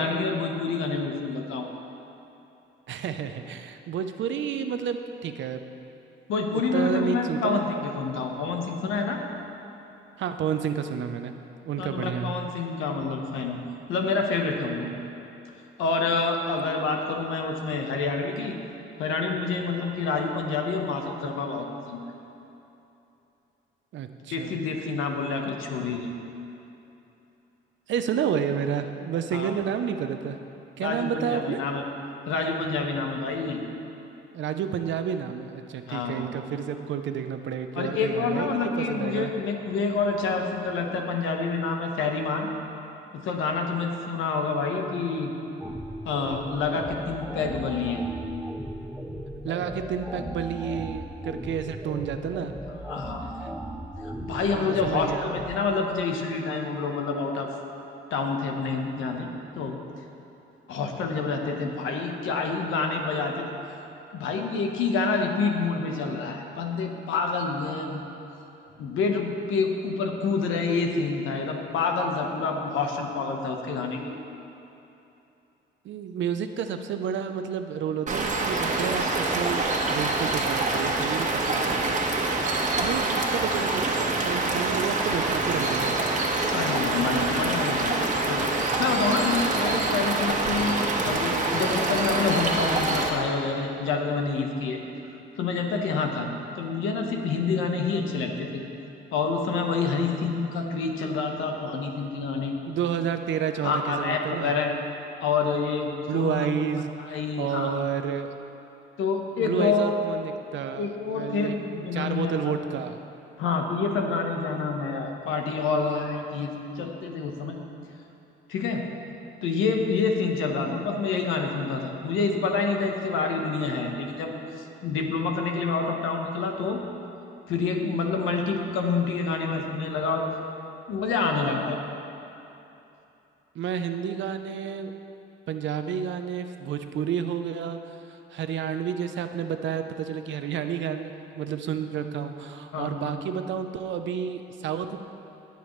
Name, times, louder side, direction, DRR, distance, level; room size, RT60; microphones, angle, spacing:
voice 1, 0.0-1.7 6.3-9.2 11.8-13.6 13.9-14.9 15.8-18.5 19.0-22.0 24.3-26.1 29.3-29.5 30.8-31.8 32.3-33.6 35.9-36.3 37.7-42.5 43.1-45.3 46.0-48.0 52.9-53.3 54.0-57.5 58.1-59.3 59.6-59.8 60.7-63.5 64.1-68.0 68.8-74.2 86.5-88.5 88.8-94.8 95.4-96.3 96.6-98.6 99.1-102.5 103.6-104.7 105.2-106.5 107.0-107.7 109.0-109.9 110.8-112.5 113.4-117.6 118.5-118.9 119.4-126.8 127.5-130.2 130.9-131.8 142.7-143.1, left 4 dB, 85° left, 3 dB, 1.2 m, -27 dB
voice 2, 2.9-5.6 6.7-7.6 10.2-11.3 11.6-12.3 23.9-24.6 27.9-30.4 30.8-31.6 34.3-39.3 49.4-52.6 53.4-53.5 54.3-55.3 75.8-82.0 82.8-83.1 83.3-85.9 102.7-104.6 106.1-108.3 109.4-111.6 111.9-113.0 133.5-134.9 135.5-137.8 138.1-145.0, right 8 dB, 70° right, 8 dB, 0.7 m, -30 dB
sound 1, 45.6-55.6, right 1 dB, ahead, 0.7 m, -37 dB
sound 2, 78.1-93.1, right 2 dB, 40° right, 1.4 m, -26 dB
19.5 x 6.9 x 3.2 m, 2.9 s
cardioid pair, 90°, 20 cm